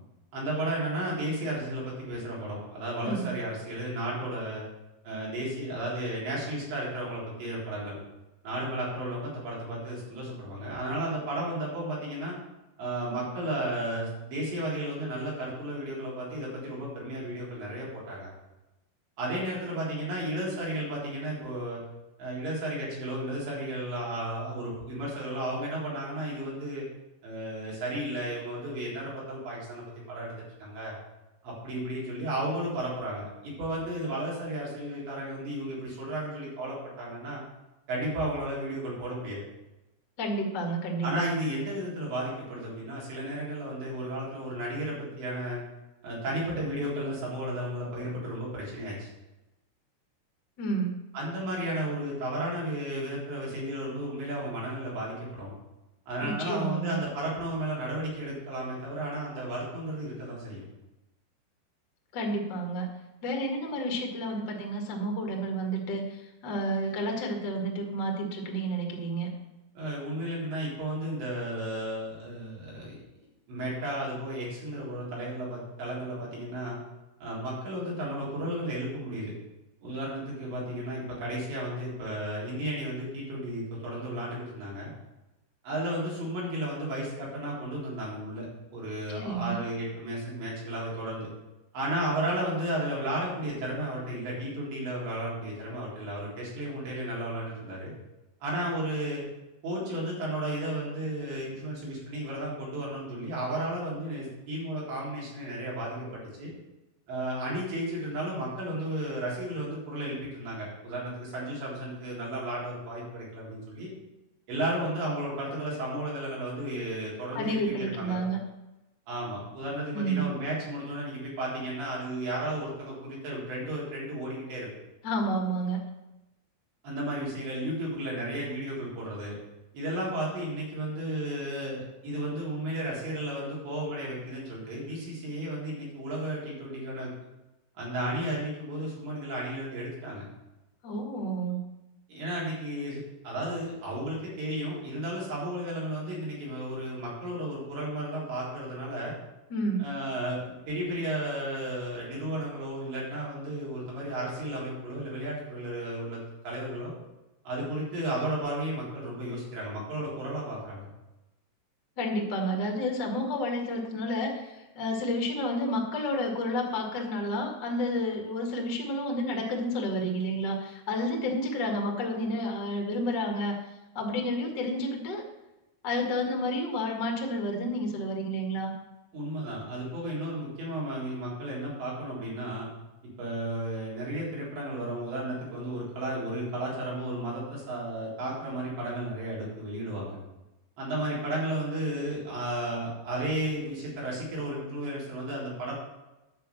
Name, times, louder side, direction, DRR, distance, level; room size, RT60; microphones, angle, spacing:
voice 1, 0.3-4.6 5.0-8.0 8.4-12.3 12.8-18.3 19.2-21.8 22.2-26.8 27.2-30.9 31.4-37.4 37.9-39.4 41.0-45.6 46.0-49.1 51.1-55.5 56.1-60.6 69.8-73.0 73.5-76.8 77.2-79.3 79.8-84.9 85.6-88.5 88.7-91.3 91.7-97.9 98.4-99.2 99.6-106.5 107.1-113.9 114.5-118.2 119.1-124.7 126.8-129.3 129.7-137.1 137.8-140.3 142.1-149.1 149.8-156.9 157.4-160.9 179.1-182.7 183.2-190.2 190.8-195.7, right 1 dB, 75° right, -6 dB, 6.0 m, -33 dB
voice 2, 3.0-3.3 40.2-41.3 50.6-50.9 56.2-57.0 62.1-62.9 63.2-69.3 89.1-89.6 117.3-118.4 119.9-120.3 125.0-125.8 140.8-141.6 149.5-149.9 162.0-173.6 173.9-175.2 175.8-178.7, equal, 60° left, 1 dB, 1.1 m, -30 dB
10.0 x 7.0 x 6.9 m, 0.99 s
omnidirectional pair, 5.1 m